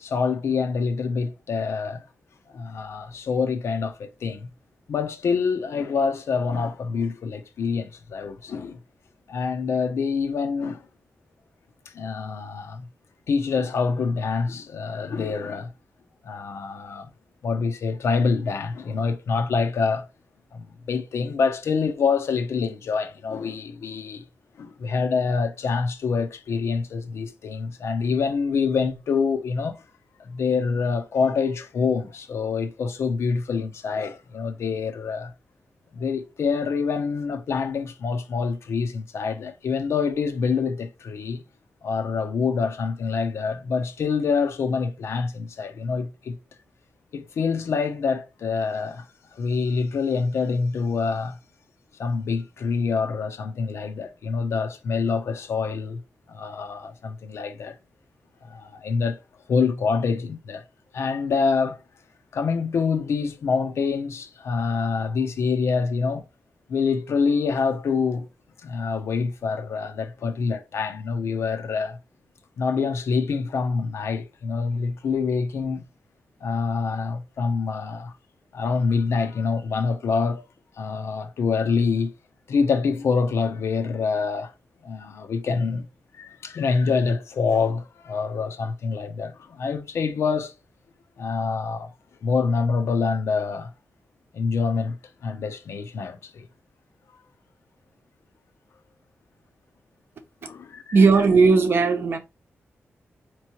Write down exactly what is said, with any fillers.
salty and a little bit uh, uh, sorry kind of a thing. But still, it was uh, one of the beautiful experiences, I would say. And uh, they even uh, teach us how to dance uh, their uh, uh, what we say tribal dance. You know, it's not like a, a big thing, but still it was a little enjoying. You know, we we we had a chance to experience these things, and even we went to, you know, their uh, cottage home. So it was so beautiful inside. You know, their uh, they they are even planting small small trees inside that, even though it is built with a tree or a wood or something like that, but still there are so many plants inside. You know, it it, it feels like that uh, we literally entered into uh, some big tree or uh, something like that. You know, the smell of a soil, uh, something like that, uh, in that whole cottage in there. And uh, coming to these mountains, uh, these areas, you know, we literally have to uh, wait for uh, that particular time. You know, we were uh, not even sleeping from night. You know, literally waking uh, from uh, around midnight. You know, one o'clock uh, to early three thirty, four o'clock, where uh, uh, we can, you know, enjoy that fog or uh, something like that. I would say it was uh, more memorable and uh, enjoyment and destination, I would say. Your views were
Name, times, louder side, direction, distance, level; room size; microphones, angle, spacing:
voice 1, 0.0-2.1 2.5-4.5 4.9-8.8 9.3-10.8 11.9-12.9 13.3-15.7 16.2-17.1 17.4-20.1 20.5-24.3 24.6-29.8 30.2-35.3 35.9-41.4 41.8-46.3 47.1-49.0 49.3-51.4 52.0-56.0 56.3-57.8 58.5-59.2 59.5-60.6 60.9-61.8 62.3-66.2 66.7-68.3 68.6-72.0 72.6-75.8 76.4-78.1 78.5-80.4 80.8-82.1 82.5-84.5 84.8-85.8 86.1-90.5 91.2-91.9 92.2-93.7 94.3-95.0 95.2-96.5 100.4-101.0, left 5 dB, 80° left, 0.7 m, -26 dB
voice 2, 100.9-102.2, right 4 dB, 55° right, 0.7 m, -17 dB
4.5 x 3.0 x 3.0 m
wide cardioid pair, 165°, 5 cm